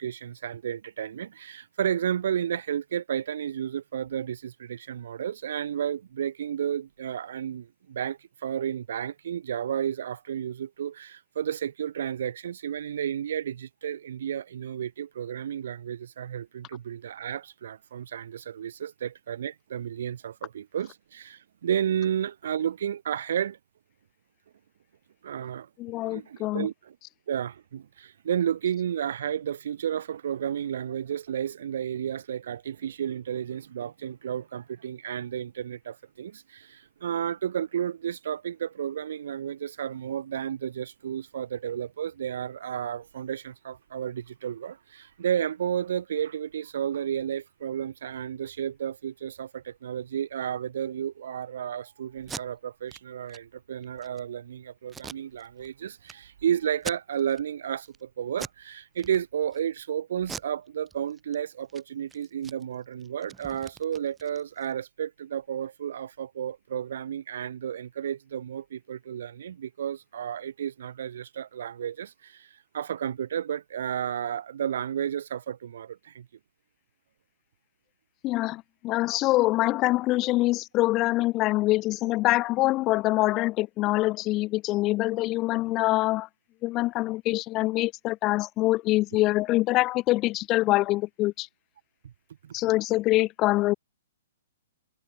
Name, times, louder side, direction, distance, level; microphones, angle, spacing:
voice 1, 0.0-23.6 25.2-25.7 26.1-26.9 27.3-76.3 92.0-92.1 92.4-92.5, right 9 dB, 60° right, 0.6 m, -32 dB
voice 2, 25.8-26.7 78.2-86.3 86.6-91.5 92.5-93.7, left 18 dB, 20° left, 0.4 m, -25 dB
Packing tape duct tape, 52.2-52.4 52.9-53.0 53.3-53.4 53.8-54.2 54.9-55.7 56.1-56.2 56.7-57.4 57.8-58.0 58.3-58.6 59.0-59.6 60.2-61.4 61.6-61.8 62.1-64.7, right 6 dB, 10° right, 1.1 m, -42 dB
hypercardioid pair, 165°, 0 cm